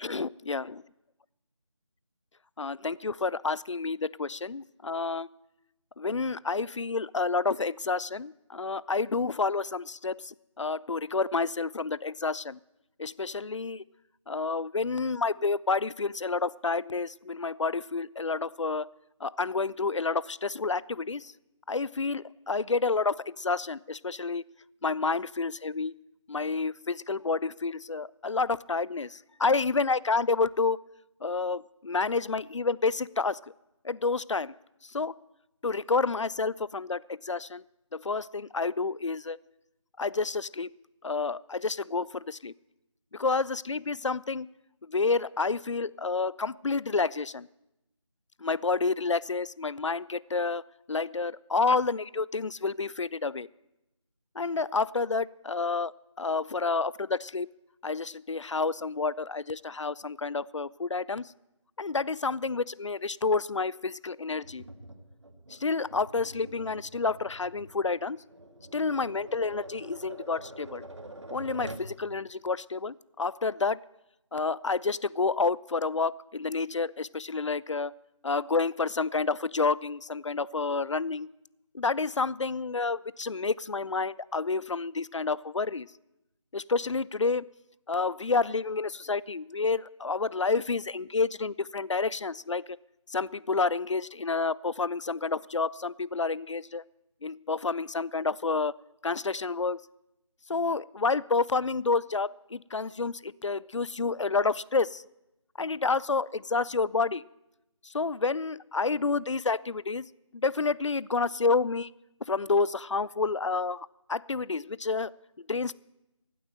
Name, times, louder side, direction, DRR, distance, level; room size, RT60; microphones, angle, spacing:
voice 1, 0.0-0.8 2.6-5.3 6.0-12.6 13.0-13.8 14.3-18.9 19.2-21.3 21.7-24.4 24.8-25.9 26.3-30.8 31.2-33.4 33.8-34.6 34.8-35.2 35.6-37.6 37.9-39.4 40.0-40.7 41.0-42.5 43.1-44.5 44.8-47.5 48.4-53.5 54.4-57.5 57.8-61.3 61.8-64.6 65.5-68.2 68.7-70.9 71.3-73.8 74.3-77.9 78.2-81.3 81.7-85.9 86.5-87.5 87.9-92.8 93.1-96.8 97.2-98.7 99.0-99.8 100.5-105.0 105.6-107.2 107.8-110.0 110.3-111.9 112.3-115.7, left 4 dB, 65° left, 22 dB, 0.4 m, -29 dB
Tap, 64.4-71.9, right 1 dB, 60° right, 2.0 m, -46 dB
16.0 x 9.3 x 7.7 m, 0.91 s
figure-of-eight pair, 175°, 17 cm